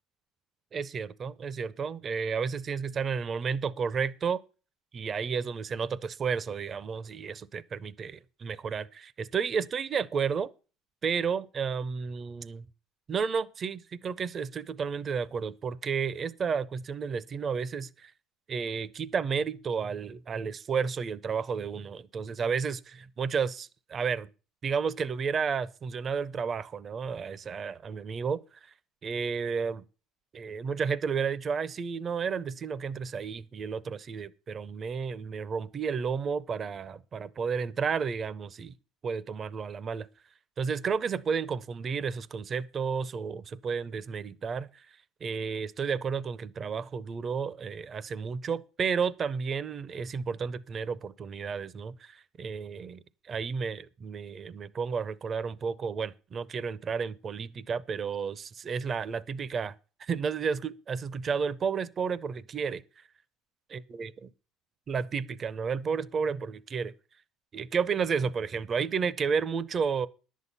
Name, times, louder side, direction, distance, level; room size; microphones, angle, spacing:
voice 1, 0.7-4.4 4.9-10.5 11.0-12.7 13.1-18.1 18.5-24.3 24.6-28.7 29.0-29.8 30.3-38.7 39.0-40.1 40.6-44.9 45.2-53.0 53.3-59.7 60.0-63.0 63.7-64.1 64.9-66.9 67.5-70.1, right 6 dB, 25° right, 0.5 m, -32 dB
11.0 x 8.2 x 5.5 m
cardioid pair, 175°, 0 cm